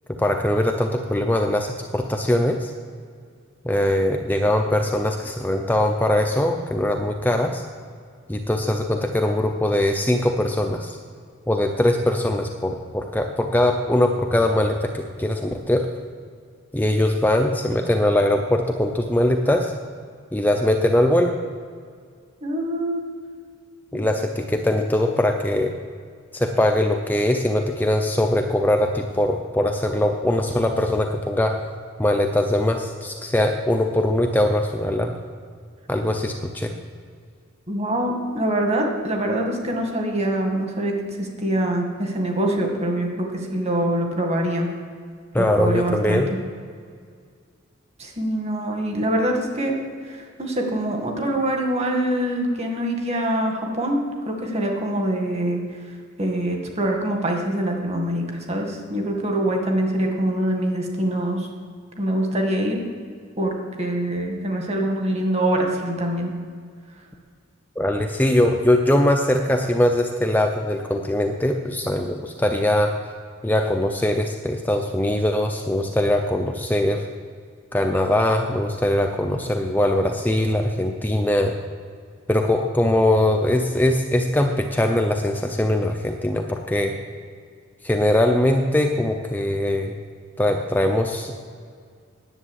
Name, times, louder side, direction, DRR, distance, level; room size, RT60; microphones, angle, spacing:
voice 1, 0.2-2.7 3.6-7.6 8.3-11.0 11.5-15.9 16.7-19.7 20.3-21.3 23.9-25.7 26.3-31.6 32.0-35.1 35.9-36.7 45.3-46.3 67.8-72.9 73.4-77.0 77.7-81.5 82.3-86.9 87.8-89.9 90.4-91.3, left 1 dB, 10° left, 3 dB, 0.7 m, -21 dB
voice 2, 22.4-23.0 37.7-44.7 45.4-46.3 48.0-49.7 50.1-54.0 54.3-55.6 56.2-61.5 62.0-62.8 63.4-66.3, right 1 dB, 30° right, 2 dB, 2.0 m, -24 dB
10.0 x 8.1 x 8.2 m, 2.1 s
head